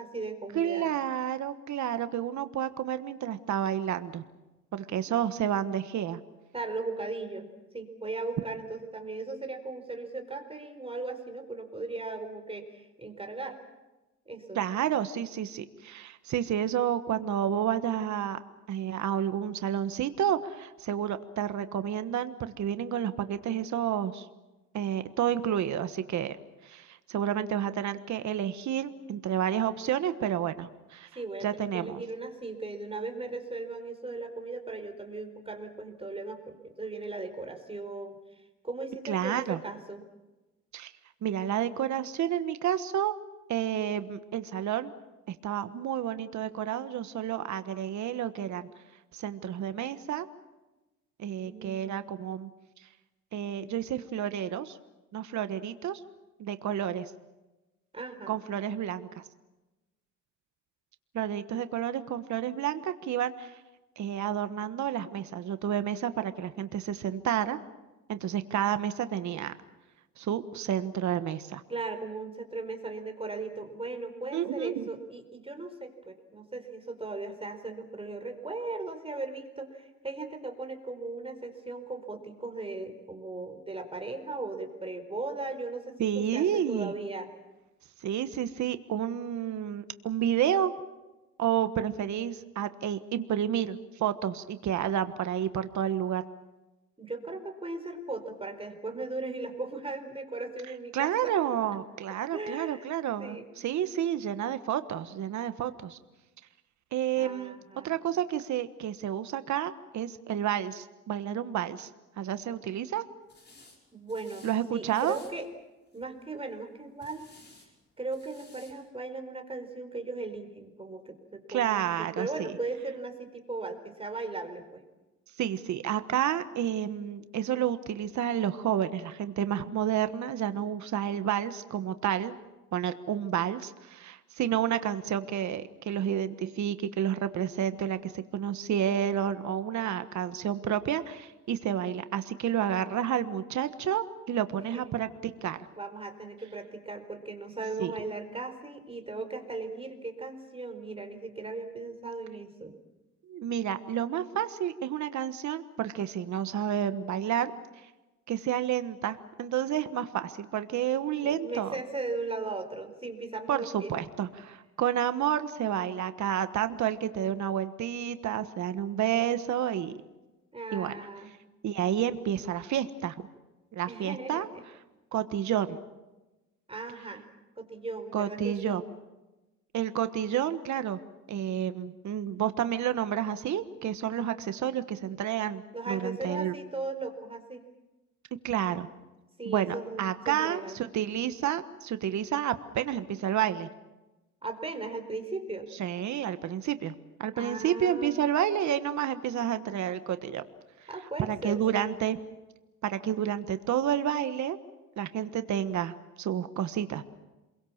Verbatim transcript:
así de comida. Claro, claro, que uno pueda comer mientras está bailando, porque eso se bandejea. Claro, los bocadillos. Sí, voy a buscar entonces también. Eso sería como un servicio de catering o algo así, ¿no? Que uno podría como que encargar eso. Claro, sí, sí, sí. Sí, sí, eso cuando vos vayas a, eh, a algún saloncito, seguro te recomiendan porque vienen con los paquetes esos, eh, todo incluido, así que seguramente vas a tener que elegir entre varias opciones, pero bueno, Sí, voy a ya tener que elegir tenemos. una así, que de una vez me resuelvan eso de la comida para yo también enfocarme pues en todo lo demás, porque entonces viene la decoración. ¿Cómo hiciste tú en ese Claro. caso? Mira, la decoración en mi caso, em, el salón estaba muy bonito decorado. Yo solo agregué lo que eran centros de mesa, eh, que era Mm, como, eh, yo hice floreros, no floreritos, de colores, ajá. con flores blancas. Floreritos de colores con flores blancas que iban eh, adornando las mesas. Yo tuve mesas para que la gente se sentara, entonces cada mesa tenía su centro de mesa. Claro, como un centro de mesa bien decoradito. Bueno, puede ser Ujú. eso. Y, y yo no sé, bueno, no sé si eso todavía se hace, ¿no? Pero yo recuerdo así haber visto que hay gente que pone como una sección con foticos de, como de la pareja o de preboda. Yo no sé si eso se hace Sí, todavía. sí, sí, sí. Un, un video o preferís a- eh, imprimir fotos y que hayan por ahí, por todo el lugar. Yo creo que pueden ser fotos para que después me duren y las ponga en decoración en mi casa. Claro, claro, claro, claro. Sí. Sí, sí, llena de fotos, llena de fotos. Em, Ajá. otra cosa que se, que se usa acá es el vals, bailar un vals. ¿Allá se utiliza? Bueno, ¿Lo has sí, escuchado? creo que más que, bueno, más que vals, creo que las parejas bailan una canción que ellos eligen, como que se ponen así. Claro, Pero bueno, sí. puede ser una así tipo vals, que sea bailable, pues. Sí, sí. Acá em, eso lo utilizan los jóvenes, la gente más moderna ya no usa el vals como tal, poner un vals, sino una canción que, que los identifique, que los represente, la que se conocieron, o una canción propia y se baila. Así que lo agarras al muchacho y lo pones a practicar. Vamos a tener que practicar porque no sabemos Sí. bailar casi y tengo que hasta elegir qué canción. Mira, ni siquiera había pensado en eso. Mira, lo más fácil es una canción, porque si no saben bailar, que sea lenta. Entonces es más fácil, porque un lento, Mecerse de un lado a otro, sin pisarnos por los pies. supuesto, con amor se baila. Cada tanto el que te dé una vueltita, se dan un beso y, y bueno, Ah. y ahí empieza la fiesta. La fiesta cotillón, Ajá, cotillón, ¿verdad que cotillón. sí? El cotillón, claro, eh, mm, vos también lo nombras así, que son los accesorios que se entregan Los durante accesorios el... así, todos locos, así. Claro. Sí, Bueno, esos se acá se entregan. utiliza, se utiliza apenas empieza el baile. Apenas al principio. Sí, al principio. Al principio empieza el Ah, baile y ahí nomás empiezas a entregar el cotillón. ah, puede Para que ser, sí. durante, para que durante todo el baile la gente tenga sus cositas.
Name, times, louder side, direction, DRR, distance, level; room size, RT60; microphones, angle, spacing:
voice 1, 0.0-0.9 6.5-13.6 14.3-14.6 31.1-40.0 51.4-52.0 57.9-58.4 71.7-87.3 97.0-101.3 102.3-102.9 103.2-103.5 107.1-107.9 113.9-115.5 115.9-117.3 118.0-124.8 144.7-144.8 145.8-152.8 161.2-163.9 170.5-171.3 173.8-174.6 176.7-177.2 177.6-178.8 185.7-187.6 189.4-190.8 194.4-195.7 197.3-198.3 200.9-201.9, right 3 dB, 20° right, 6 dB, 4.5 m, -38 dB
voice 2, 0.5-4.2 4.7-6.2 14.5-18.4 18.7-24.3 24.7-26.4 26.6-31.1 31.4-32.0 39.0-39.6 40.7-40.9 41.2-43.1 43.5-44.9 45.3-48.7 49.1-50.3 51.2-52.5 53.3-54.8 55.1-56.0 56.4-57.1 58.3-59.1 61.1-63.5 64.0-67.6 68.1-69.5 70.2-71.6 74.3-74.8 86.0-86.9 88.0-90.7 91.4-96.2 100.9-106.0 106.9-107.6 107.8-111.9 112.2-113.0 114.4-115.2 121.5-122.5 125.4-132.4 132.7-145.6 147.8-147.9 153.3-157.5 158.3-161.7 163.5-169.9 170.7-170.9 171.6-173.2 173.7-174.5 175.1-175.8 178.1-178.8 179.7-181.0 181.3-186.5 188.4-188.9 189.4-193.7 195.8-196.9 197.2-200.4 201.2-202.2 202.8-204.6 205.0-207.0, right 10 dB, 70° right, 11 dB, 1.4 m, -30 dB
sound 1, 113.3-113.8 114.1-114.6 114.9-115.3 115.9-116.2 117.0-117.7 118.1-118.7, left 2 dB, 35° left, 6.7 m, -55 dB
28.0 x 22.5 x 7.3 m, 1.1 s
cardioid pair, 90°, 30 cm